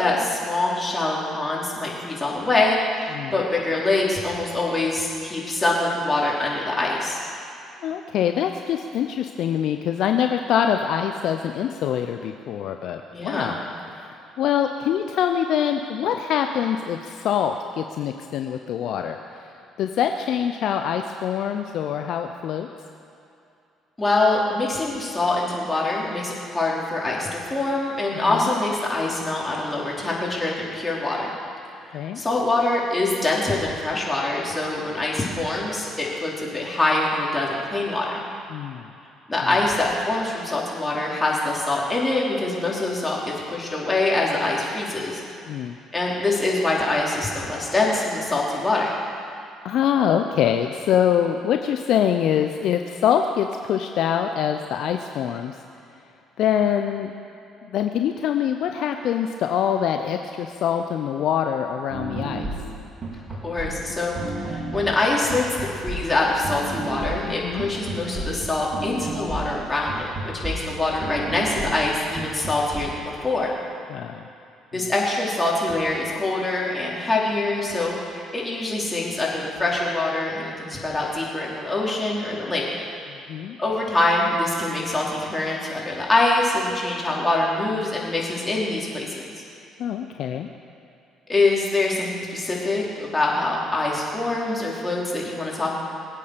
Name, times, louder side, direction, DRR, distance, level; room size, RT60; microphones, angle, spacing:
voice 1, 0.0-7.2 13.1-13.6 24.0-31.3 32.1-38.2 39.3-45.2 45.9-48.9 63.4-65.4 65.8-73.5 74.7-82.6 83.6-89.3 91.3-95.7, left 2 dB, 20° left, -4 dB, 4.7 m, -24 dB
voice 2, 7.8-13.6 13.9-19.2 19.8-22.7 28.3-28.5 31.9-32.2 38.5-38.9 39.4-39.5 45.5-45.8 49.6-55.6 56.4-57.1 57.7-62.5 67.4-67.6 73.9-74.2 74.8-74.9 83.3-83.6 89.8-90.5, left 9 dB, 65° left, 6 dB, 0.7 m, -24 dB
sound 1, 61.9-72.9, right 2 dB, 45° right, 4.3 m, -32 dB
22.0 x 8.6 x 6.7 m, 2.6 s
hypercardioid pair, 50°, 0 cm